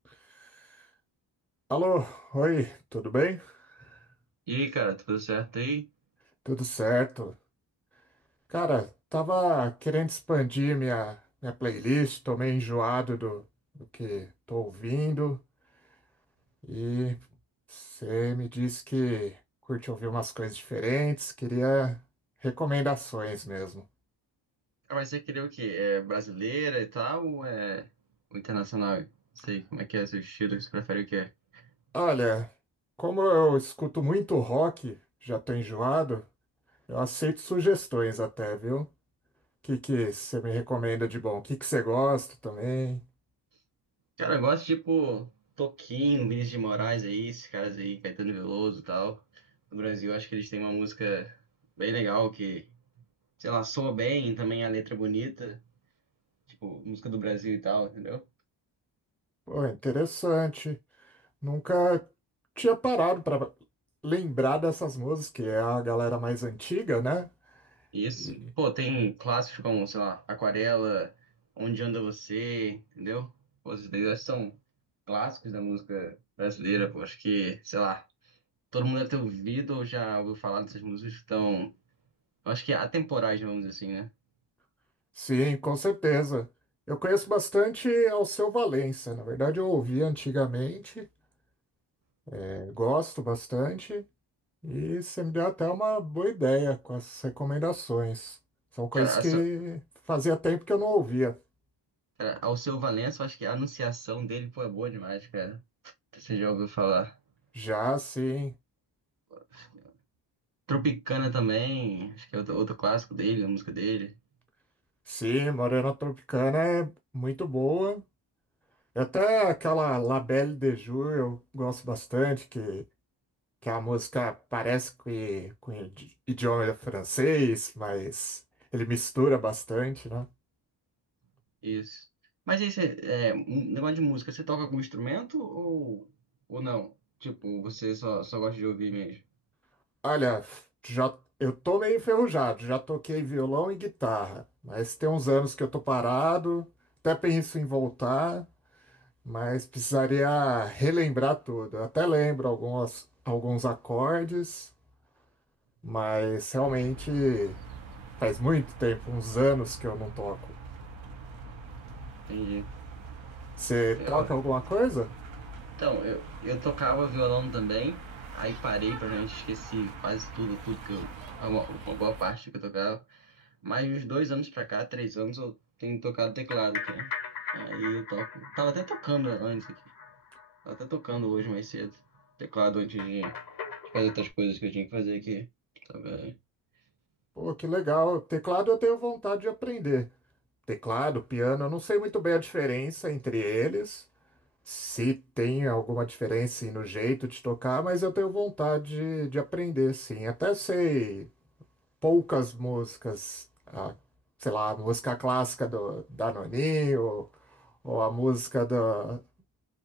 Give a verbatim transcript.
Alô, oi, tudo bem? E aí, cara, tudo certo aí? Tudo certo. Cara, tava querendo expandir minha, minha playlist, tô meio enjoado do, do que tô ouvindo e você me disse que curte ouvir umas coisas diferentes, queria recomendações mesmo. Ah, mas você queria o quê? É brasileira e tal ou é o internacional? Não sei como é que é seu estilo, você prefere o quê? Olha, como eu escuto muito rock, já tô enjoado, eu aceito sugestões até, viu? O que que você me recomenda de bom? O que que você gosta também? Cara, eu gosto tipo Toquinho, Vinícius de Moraes aí, esses caras aí, Caetano Veloso e tal. No Brasil, acho que eles têm uma música bem legal que, sei lá, soa bem, também a letra é bonita, tipo, música do Brasil e tal, entendeu? Pô, interessante. Nunca tinha parado para lembrar dessas músicas, que é a galera mais antiga, né? Isso. E, Pô, tem clássicos como, sei lá, Aquarela, Onde Anda Você, entendeu? Pô, esses daí acho que são clássicos da música brasileira, pô. Acho que, sei lá, todo mundo deve ter ouvido ou já ouviu falar dessas músicas que estão, eu acho que atemporais, vamos dizer assim, né? sim, com certeza. Eu conheço bastante Alceu Valença. Na verdade, eu ouvia antigamente, é, gosto bastante, e você me deu até uma boa ideia com as recomendações. São coisas Cara, a seu, que fazia tempo que eu não ouvia. cara, ao seu Valença, eu acho que a anunciação dele, pô, é boa demais, cara. Você já ouviu falar? Já, sim. Tropicana também, acho que é outro, outro clássico dele, a música dele. Sim, Morena Tropicana é muito boa. Até aquela La Belle de Jour eu gosto bastante, que, que a música parece que com idi- idioma francês, mas ele mistura bastante, né? Isso. Mas aí, você, é, um negócio de música, você toca algum instrumento ou, ou não? Tipo, você só, só gosta de ouvir mesmo? Olha, já, eu tô meio enferrujado, já toquei violão e guitarra, mas tem uns anos que eu tô parado, até penso em voltar, mas precisaria relembrar tudo. Eu até lembro alguns, alguns acordes, mas realmente faz muito tempo, uns anos que eu não toco. Entendi. Você toca Eu- alguma coisa? então, eu, eu tocava violão também, aí parei, provavelmente esqueci quase tudo, tudo que eu. Uma, uma boa parte que eu tocava. Mas uns dois anos pra cá, três anos, eu tenho tocado teclado aqui, né? Aí eu toco. Tava até tocando antes aqui. Tava até tocando hoje mais cedo. Teclado antes de fazer outras coisas que eu tinha que fazer aqui. Tava. Pô, que legal. Teclado eu tenho vontade de aprender. Teclado, piano, eu não sei muito bem a diferença entre eles, se tem alguma diferença no jeito de tocar, mas eu tenho vontade de, de aprender, sim. Até sei poucas músicas, ah, sei lá, a música clássica do, da Noni, ou, ou a música da,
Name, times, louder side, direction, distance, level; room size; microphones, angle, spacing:
voice 1, 1.7-3.5 6.5-7.3 8.5-13.4 14.0-15.4 16.7-17.2 17.7-19.4 19.7-22.0 22.4-23.8 31.9-32.5 33.0-35.0 35.2-36.2 36.9-38.9 39.7-43.0 59.5-60.8 61.4-62.1 62.6-63.5 64.0-67.3 68.1-68.3 85.2-86.5 86.9-91.1 92.3-94.1 94.6-98.4 98.8-99.8 100.1-101.4 107.5-108.5 115.1-118.0 119.0-122.8 123.6-128.4 128.7-130.3 140.0-146.7 147.0-148.4 149.3-154.7 155.8-157.6 158.2-160.4 163.6-165.1 187.4-190.1 190.7-194.0 194.7-201.3 202.0-203.4 203.7-203.9 204.4-207.3 207.8-209.2, equal, 5° left, 0.5 m, -28 dB
voice 2, 4.5-5.9 24.9-27.9 28.3-29.1 29.4-31.3 44.2-45.3 45.6-49.2 49.7-51.3 51.8-52.6 53.4-55.6 56.6-58.2 67.9-71.1 71.6-73.3 73.6-74.5 75.1-78.0 78.7-81.7 82.5-84.1 98.9-99.4 102.2-105.6 106.1-107.1 109.5-109.8 110.7-114.1 131.6-132.0 132.5-136.1 136.5-136.9 137.2-139.2 162.3-162.7 164.0-164.3 165.8-168.0 168.3-171.1 171.4-173.0 173.6-175.5 175.8-177.1 177.5-179.7 180.7-181.9 182.4-183.3 183.9-185.5 185.9-186.3, right 5 dB, 45° right, 0.8 m, -30 dB
sound 1, 156.6-172.3, right 4 dB, 85° right, 0.7 m, -43 dB
sound 2, 176.3-180.8 181.1-181.2 181.5-181.6 181.8-181.9 183.0-184.3, left 6 dB, 50° left, 0.6 m, -39 dB
2.5 x 2.2 x 2.8 m
cardioid pair, 90°, 45 cm